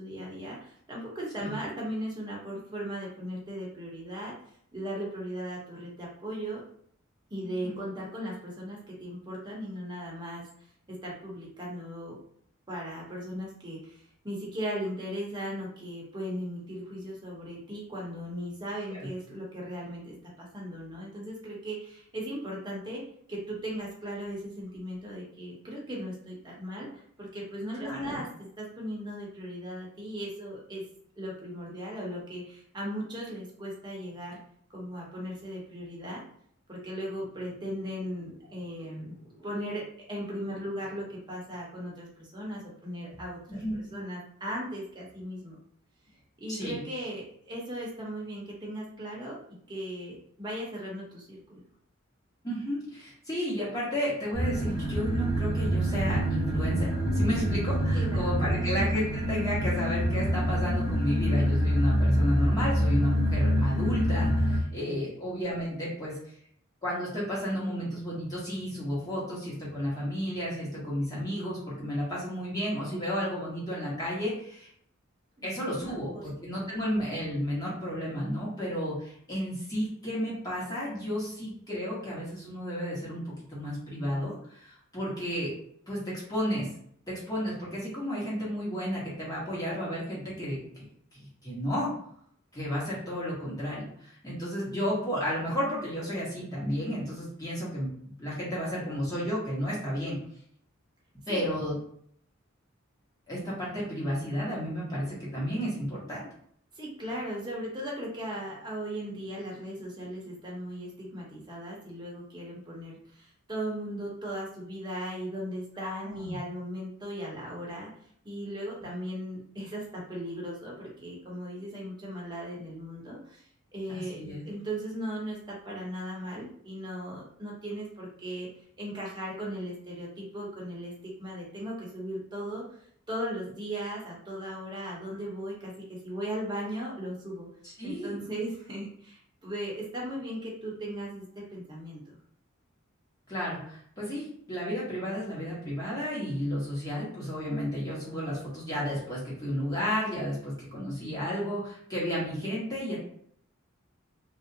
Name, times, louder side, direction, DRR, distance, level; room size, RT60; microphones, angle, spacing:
voice 1, 0.0-4.4 4.7-6.6 7.3-10.4 10.9-12.2 12.7-23.0 23.3-30.8 31.2-34.4 34.7-36.2 36.7-43.6 43.9-45.6 46.1-51.6 57.9-58.6 75.4-75.5 75.8-76.3 101.3-101.4 106.8-117.9 118.2-123.4 123.7-124.2 124.4-128.5 128.8-132.7 133.1-137.5 137.8-142.2, equal, 20° right, -4 dB, 0.9 m, -37 dB
voice 2, 27.8-28.2 43.5-43.9 46.5-46.8 52.4-66.2 66.8-74.7 75.4-83.2 83.5-85.5 85.9-86.7 87.1-90.9 91.2-91.9 92.5-97.9 98.2-100.2 101.3-101.8 103.3-106.2 115.8-116.4 123.9-124.5 137.8-138.2 143.3-153.0, equal, 20° left, -7 dB, 1.3 m, -32 dB
sound 1, 54.3-64.6, equal, 85° left, 1.2 m, -26 dB
3.1 x 2.6 x 2.8 m, 0.65 s
head